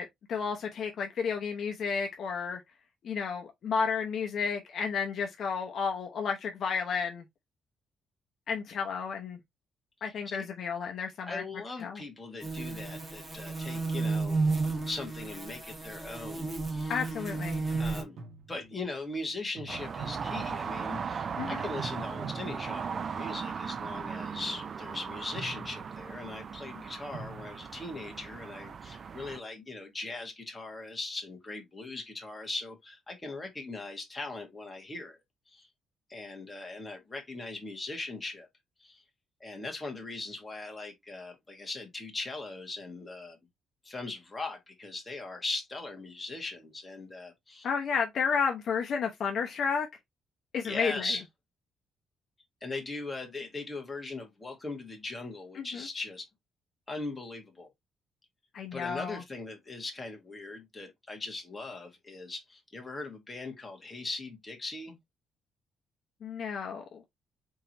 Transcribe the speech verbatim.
they'll also take like video game music or, you know, modern music and then just go all electric violin and cello. And I think See, there's a viola in there I somewhere. Hard to love tell. people that do that, that uh, take, you know, something and make it their own. Absolutely. Um, but, you know, musicianship is key. I mean, I can listen to almost any genre of music as long as there's musicianship there. And I played guitar when I was a teenager, and I really like, you know, jazz guitarists and great blues guitarists. So I can recognize talent when I hear it. And, uh, and I recognize musicianship. And that's one of the reasons why I like, uh, like I said, Two Cellos and uh, Femmes of Rock, because they are stellar musicians. And uh, Oh yeah, their uh, version of Thunderstruck is yes, amazing. and they do uh, they, they do a version of Welcome to the Jungle, which hmm is just unbelievable. I But another know. thing that is kind of weird that I just love is, you ever heard of a band called Hayseed Dixie? No.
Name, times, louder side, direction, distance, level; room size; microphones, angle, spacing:
voice 1, 0.0-2.6 3.0-7.2 8.5-9.4 10.0-11.4 11.8-12.0 16.9-17.6 21.4-21.6 47.6-49.9 50.5-51.1 55.6-55.9 58.5-59.2 66.2-67.0, left 6 dB, 50° left, 0.8 m, -32 dB
voice 2, 10.0-10.5 11.3-14.6 14.9-17.0 17.8-18.2 18.5-35.2 35.5-35.7 36.1-38.5 38.8-39.0 39.4-43.4 43.8-47.7 50.6-51.2 52.6-56.3 56.9-57.7 58.7-65.0, left 3 dB, 15° left, 1.7 m, -40 dB
sound 1, 12.4-18.0, right 3 dB, 15° right, 1.5 m, -32 dB
sound 2, 17.0-17.1 17.7-18.9 19.6-21.0 21.3-23.7 24.2-24.5 25.1-26.3 27.1-27.5, right 3 dB, 65° right, 1.5 m, -45 dB
sound 3, 19.7-29.4, right 6 dB, 35° right, 0.4 m, -38 dB
4.4 x 3.7 x 3.0 m
cardioid pair, 155°, 0 cm